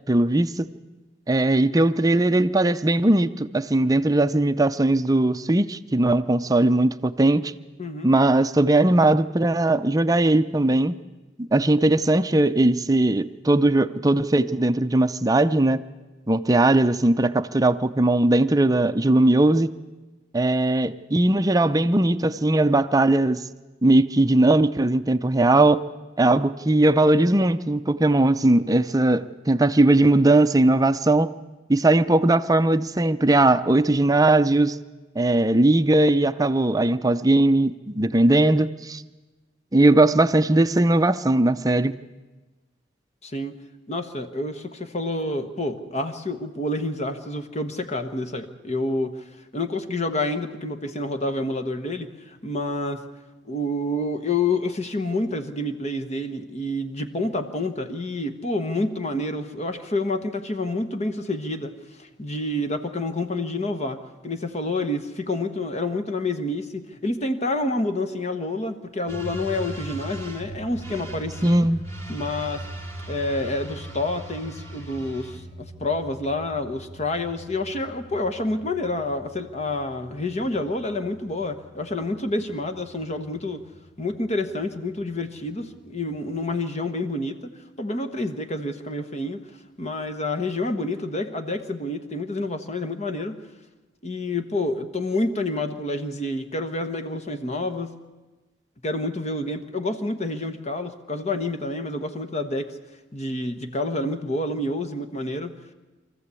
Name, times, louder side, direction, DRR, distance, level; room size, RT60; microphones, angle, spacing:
voice 1, 0.1-0.7 1.3-7.5 8.0-11.0 11.5-15.8 16.3-19.7 20.3-23.4 23.8-25.8 26.2-31.3 31.7-34.8 35.2-39.0 39.7-41.9 71.4-71.8, right 2 dB, 20° right, 11 dB, 0.6 m, -19 dB
voice 2, 7.8-8.1 43.2-43.6 43.9-49.1 49.5-53.0 53.4-61.7 62.0-64.0 64.2-71.6 72.1-72.6 73.1-83.6 84.0-87.5 87.8-89.4 89.8-93.4 94.0-97.9 98.8-102.7 103.1-105.6, left 2 dB, 40° left, 8 dB, 1.3 m, -28 dB
sound 1, 69.1-86.6, right 1 dB, 20° left, 2.9 m, -41 dB
24.0 x 14.5 x 8.3 m, 1.2 s
head